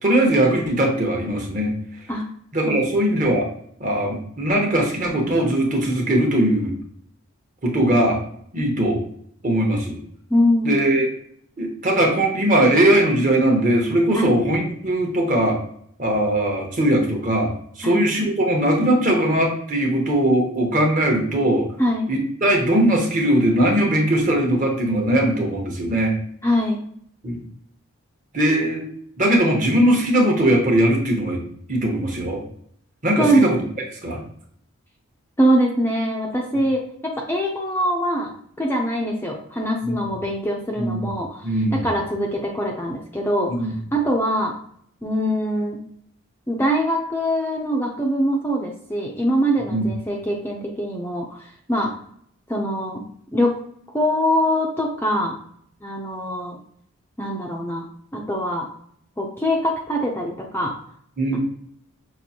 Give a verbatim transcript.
とりあえず役に立ってはありますね。あ、だからそういう意味では、あ、何か好きなことをずっと続けるということがいいと思います。うん、で、ただ今 エーアイ の時代なんで、それこそ翻訳とかあ通訳とかそういう仕事もなくなっちゃうかなっていうことを考えると、はい、一体どんなスキルで何を勉強したらいいのかっていうのが悩むと思うんですよね。はい、でだけども自分の好きなことをやっぱりやるっていうのがいいと思いますよ。なんか好きなことないですか？そうですね。私、やっぱ英語は苦じゃないんですよ。話すのも勉強するのも。だから続けてこれたんですけど、あとは、うーん、大学の学部もそうですし、今までの人生経験的にも、まあ、その、旅行とか、あの、なんだろうな、あとは、こう計画立てたりとか、うん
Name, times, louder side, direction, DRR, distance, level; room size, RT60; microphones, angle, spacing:
voice 1, 0.0-1.7 2.5-3.4 3.8-6.7 7.6-8.2 8.5-9.0 9.4-10.0 10.6-11.1 11.6-15.6 16.0-17.5 17.8-21.7 22.1-26.2 27.2-27.4 28.3-28.8 29.2-31.4 31.7-32.4 33.0-33.6 34.0-34.2 39.8-40.0 40.8-41.0 41.4-41.9 43.5-43.7 49.7-49.9 61.2-61.4, right 1 dB, 35° right, 0 dB, 0.9 m, -20 dB
voice 2, 10.3-10.8 14.1-14.3 17.8-18.0 21.8-22.1 26.4-26.8 33.2-33.5 35.4-44.5 45.0-45.8 46.5-51.9 52.5-53.0 53.3-53.5 53.9-55.3 55.8-56.6 57.2-57.9 58.1-58.7 59.2-60.7 61.3-61.4, equal, 10° left, -1 dB, 0.4 m, -23 dB
6.0 x 2.5 x 2.8 m, 0.65 s
head